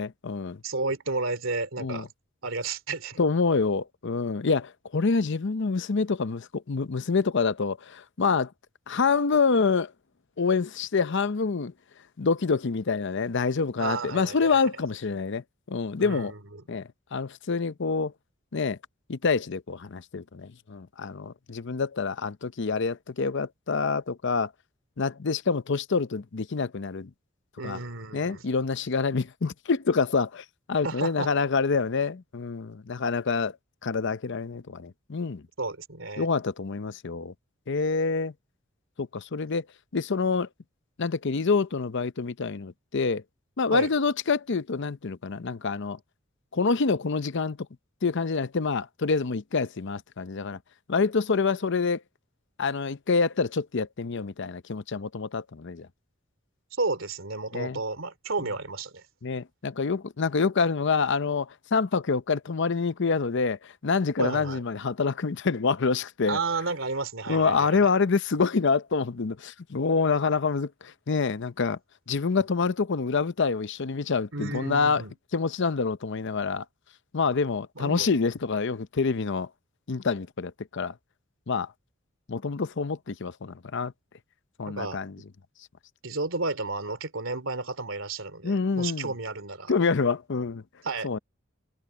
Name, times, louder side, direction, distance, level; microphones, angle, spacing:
voice 1, 0.0-0.6 1.8-2.1 3.2-8.5 8.9-9.9 10.4-11.7 12.2-16.3 16.7-18.1 18.5-18.8 19.1-24.5 25.0-27.1 27.6-27.8 28.1-33.6 33.8-35.4 36.2-37.3 37.7-38.3 39.0-39.7 39.9-40.5 41.0-43.2 43.6-46.0 46.5-47.6 48.0-50.6 50.9-52.0 52.6-55.9 57.5-57.8 59.2-66.4 67.3-71.8 72.1-75.0 75.3-76.6 77.1-79.5 79.9-80.9 81.5-81.7 82.3-83.9 84.6-85.2 88.4-89.1 89.7-90.6 91.0-91.2, left 4 dB, 60° left, 0.7 m, -27 dB
voice 2, 0.6-2.1 2.4-3.2 13.8-14.6 16.0-16.4 27.6-28.4 30.8-31.3 35.6-36.3 43.7-43.9 56.8-59.0 64.2-64.6 66.3-67.9 74.3-75.1 77.8-78.1 84.7-85.0 86.0-89.7 90.8-91.1, right 3 dB, 70° right, 3.3 m, -32 dB
head